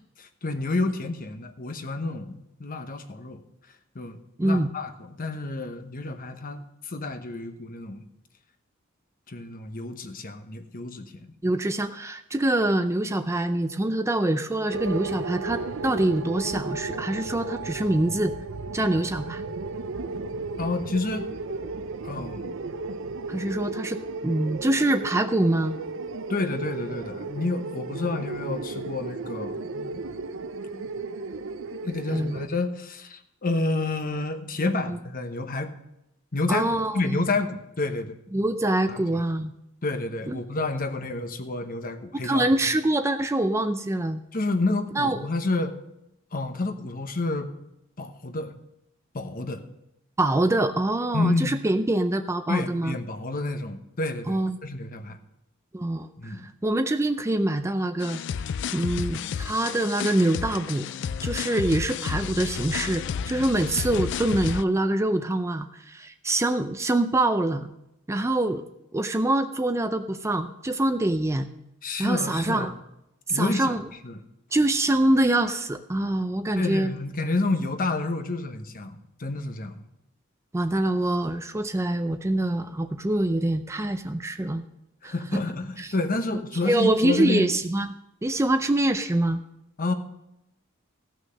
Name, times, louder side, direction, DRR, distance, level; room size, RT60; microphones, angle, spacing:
voice 1, 0.2-3.4 3.9-8.0 9.3-11.3 20.6-21.3 22.0-22.6 26.3-30.0 31.8-35.7 36.3-38.2 38.9-39.2 39.8-42.5 44.3-45.8 46.3-47.5 48.0-48.6 49.1-49.6 51.1-51.6 52.5-55.2 56.2-56.5 71.8-72.8 73.3-73.8 74.0-74.2 76.6-79.9 85.0-87.5 89.8-89.9, left 2 dB, 45° left, 7 dB, 1.0 m, -29 dB
voice 2, 4.4-4.7 11.4-18.3 18.7-19.4 23.3-25.8 30.7-30.8 32.1-32.4 34.7-35.0 36.5-37.2 38.3-39.5 40.3-40.4 42.2-44.2 45.0-45.2 50.2-52.9 54.3-54.6 55.7-58.2 58.7-60.9 61.2-67.7 68.1-68.7 68.9-71.5 72.0-72.7 73.3-73.8 74.5-76.9 80.5-84.6 85.0-85.4 85.8-85.9 86.6-87.9 88.2-89.4, right 1 dB, 15° right, 9 dB, 0.5 m, -25 dB
sound 1, 14.7-32.5, right 3 dB, 65° right, 0.6 m, -34 dB
sound 2, 58.0-64.6, left 7 dB, 60° left, 0.3 m, -31 dB
15.5 x 6.2 x 6.4 m, 0.85 s
head